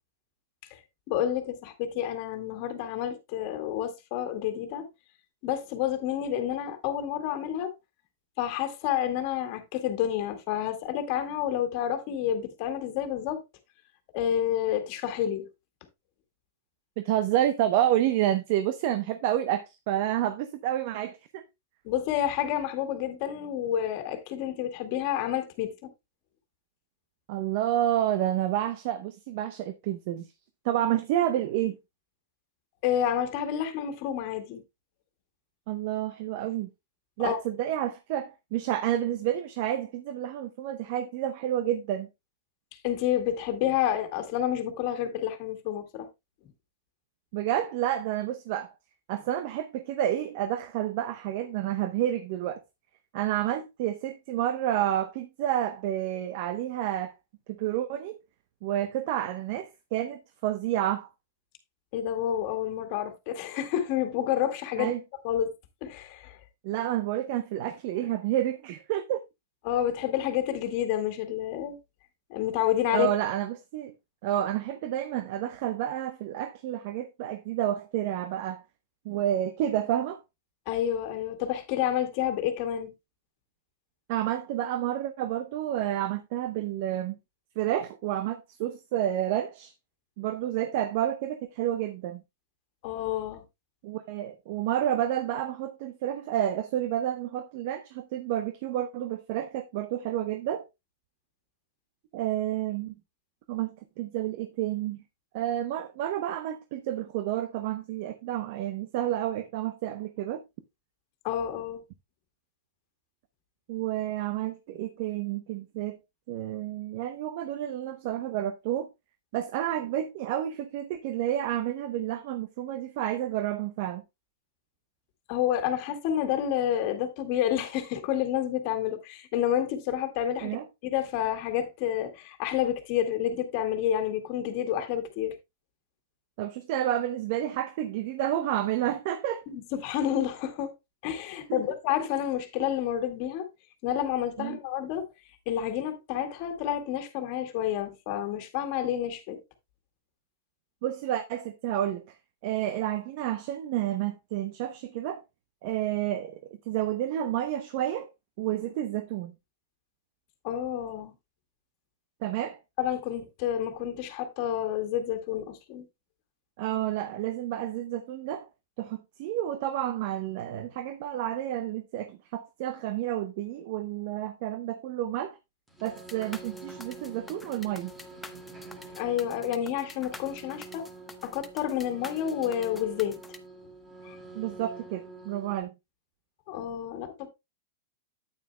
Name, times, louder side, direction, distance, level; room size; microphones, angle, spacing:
voice 1, 1.1-4.9 5.4-7.7 8.4-13.4 14.1-15.5 21.8-25.7 32.8-34.6 37.2-37.4 42.8-46.1 61.9-64.9 65.2-65.5 65.8-66.4 69.6-71.8 72.3-73.1 80.7-82.9 92.8-93.4 111.2-111.8 125.3-130.6 130.8-135.4 139.5-140.7 141.0-143.5 143.8-145.1 145.5-149.4 160.4-161.1 162.8-165.8 178.9-180.9 181.2-183.2 184.0-184.2 186.5-187.3, left 10 dB, 50° left, 1.9 m, -29 dB
voice 2, 17.0-21.4 27.3-30.3 30.6-31.8 35.7-36.7 37.2-42.1 47.3-48.7 49.1-52.6 53.1-57.2 57.5-58.2 58.6-61.1 64.8-65.0 66.6-69.2 72.9-73.9 74.2-78.6 79.0-80.2 84.1-87.2 87.6-89.7 90.2-92.2 93.8-100.7 102.1-102.9 103.5-105.0 105.3-110.4 113.7-116.0 116.3-118.9 119.3-124.0 130.4-130.6 136.4-139.4 141.5-141.6 144.4-144.6 150.8-152.2 152.4-155.2 155.6-156.4 156.7-158.1 158.4-159.3 162.2-162.6 166.6-168.5 168.8-175.4 175.8-177.9 184.3-185.7, right 12 dB, 55° right, 0.8 m, -30 dB
sound 1, 175.7-185.6, right 3 dB, 10° right, 2.2 m, -47 dB
sound 2, 175.9-183.4, left 3 dB, 10° left, 1.0 m, -47 dB
9.1 x 9.0 x 2.2 m
hypercardioid pair, 115°, 0 cm